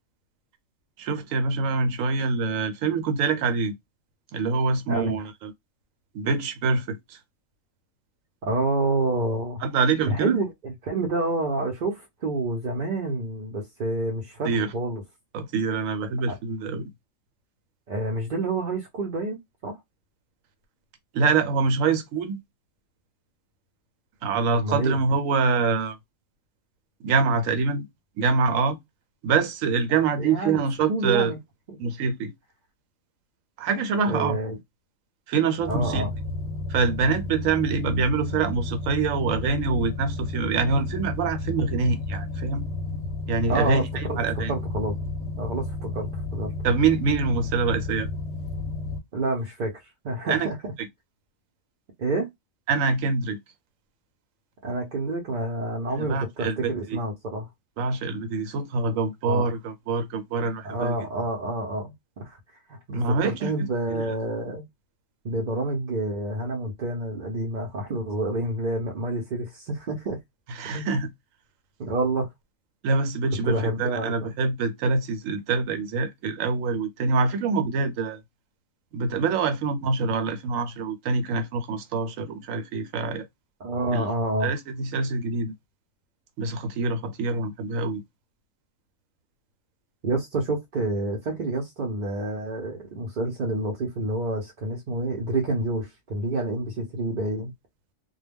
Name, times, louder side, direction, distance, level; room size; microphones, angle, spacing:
voice 1, 1.0-3.7 4.3-5.5 6.1-7.2 9.6-10.4 14.4-14.7 15.3-16.9 21.1-22.4 24.2-26.0 27.0-27.9 28.2-28.8 29.2-31.3 31.8-32.3 33.6-34.4 35.3-36.1 36.7-42.6 43.3-44.5 46.6-48.1 50.3-50.5 50.8-50.9 52.7-53.4 55.9-57.0 57.8-60.9 62.9-64.1 70.5-71.1 72.8-78.2 78.9-83.3 83.9-84.1 84.4-85.5 86.4-88.0, right 4 dB, 80° right, 1.0 m, -25 dB
voice 2, 8.4-9.6 10.1-15.0 16.3-16.4 17.9-19.4 19.6-19.8 24.5-25.0 30.2-30.6 30.9-31.4 31.7-31.8 34.1-34.6 35.7-36.1 43.5-44.2 44.5-44.9 45.4-46.5 49.1-50.7 52.0-52.3 54.6-57.5 59.3-59.5 60.6-62.4 62.7-64.7 65.2-70.2 70.7-70.9 71.8-72.3 73.5-74.3 83.6-84.5 90.0-97.5, right 2 dB, 50° right, 0.6 m, -28 dB
sound 1, 35.6-49.0, left 2 dB, 65° left, 0.8 m, -32 dB
2.2 x 2.2 x 3.4 m
omnidirectional pair, 1.4 m